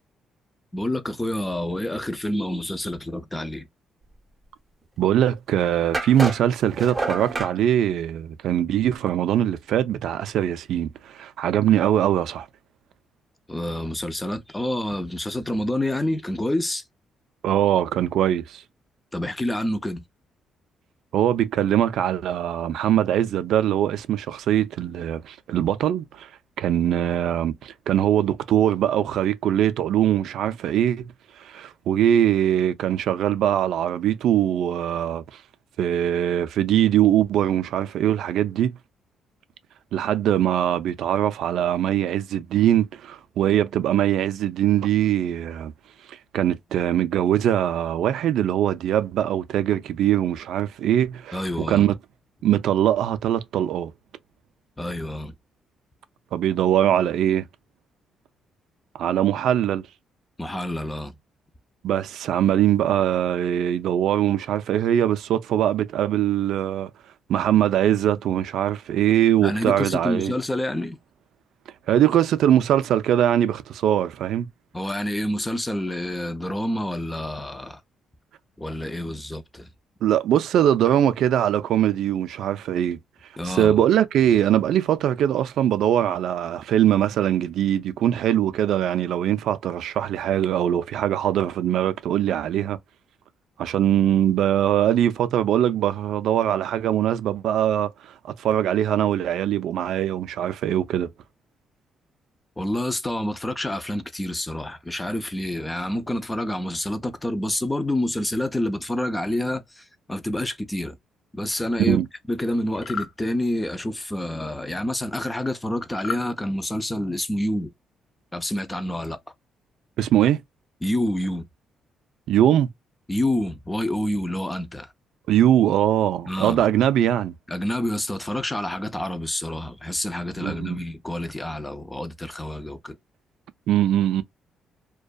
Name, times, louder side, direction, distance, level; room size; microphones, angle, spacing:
voice 1, 0.7-3.7 13.5-16.8 19.1-20.0 51.3-51.9 54.8-55.3 60.4-61.1 69.4-71.0 74.7-77.8 78.6-79.7 83.4-83.8 102.6-111.0 111.3-112.0 112.3-117.7 118.3-119.2 120.8-121.5 123.1-124.9 126.3-126.6 127.5-133.0, left 1 dB, 15° left, 0.5 m, -28 dB
voice 2, 5.0-12.5 17.4-18.6 21.1-26.3 26.6-31.1 31.4-35.2 35.8-38.8 39.9-45.7 46.1-51.4 51.7-51.9 52.4-53.9 56.3-57.4 58.9-59.8 61.8-66.9 67.3-70.3 71.9-74.5 80.0-83.0 83.4-92.8 93.6-101.1 111.9-112.1 120.0-120.4 122.3-122.7 125.3-127.3 130.4-130.8 133.7-134.2, right 11 dB, 75° right, 0.3 m, -22 dB
sound 1, 5.1-5.2 5.9-7.5, right 3 dB, 20° right, 0.7 m, -28 dB
sound 2, 112.7-113.1 115.9-116.3, left 5 dB, 65° left, 0.6 m, -32 dB
2.5 x 2.2 x 2.3 m
cardioid pair, 90°, 0 cm